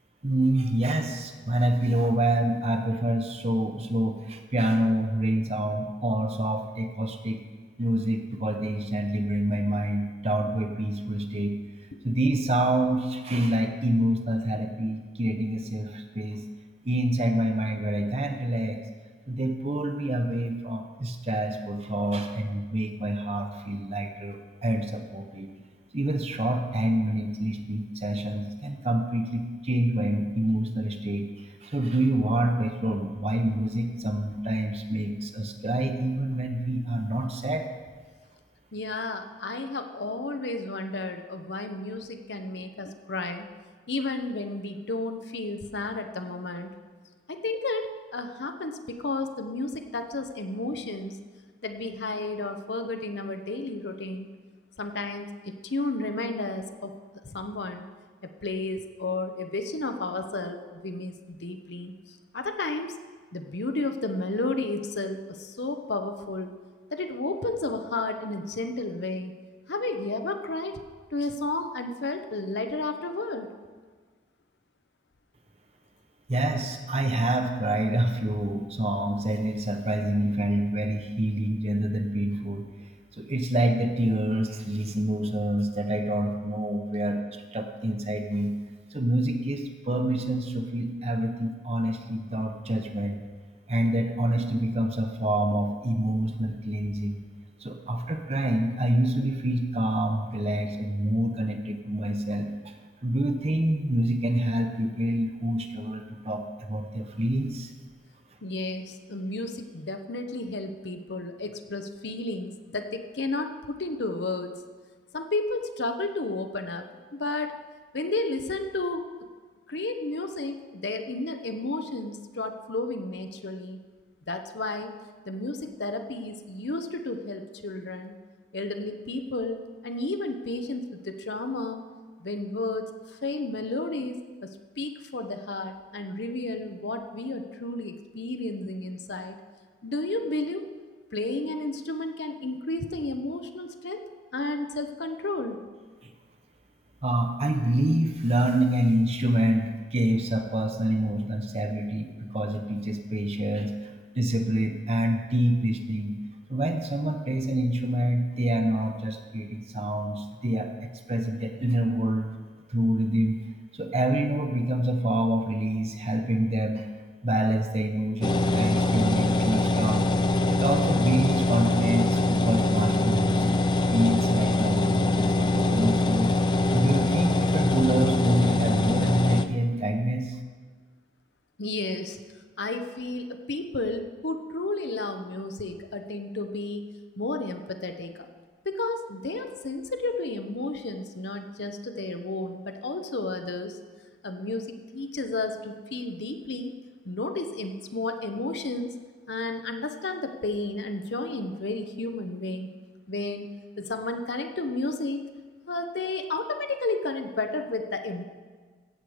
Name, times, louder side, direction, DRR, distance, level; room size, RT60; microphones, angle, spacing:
voice 1, 0.2-7.4 7.8-11.6 12.0-16.4 16.8-18.8 19.3-25.5 25.9-37.7 76.3-82.6 83.1-87.2 87.5-88.5 88.9-93.2 93.7-97.2 97.6-102.5 103.0-107.7 147.0-156.2 156.5-162.3 162.7-163.4 163.7-166.9 167.2-170.1 170.5-173.6 173.9-176.3 176.7-180.4, right 1 dB, 35° right, 6 dB, 0.9 m, -27 dB
voice 2, 38.7-43.5 43.9-46.7 47.3-51.2 51.6-54.3 54.8-57.9 58.2-62.9 63.3-66.5 66.9-69.3 69.7-70.8 71.1-73.5 108.4-114.6 115.1-116.8 117.1-117.5 117.9-119.0 119.7-123.8 124.3-124.9 125.3-128.1 128.5-131.8 132.2-134.1 134.4-139.4 139.8-140.7 141.1-144.0 144.3-145.6 181.6-182.2 182.6-186.9 187.2-188.3 188.6-193.8 194.2-196.7 197.0-198.9 199.3-202.7 203.1-205.2 205.7-208.2, left 2 dB, 75° left, 7 dB, 0.9 m, -32 dB
noisy PC, 168.2-179.4, left 2 dB, 25° left, 0.4 m, -23 dB
15.5 x 7.8 x 5.0 m, 1.5 s
head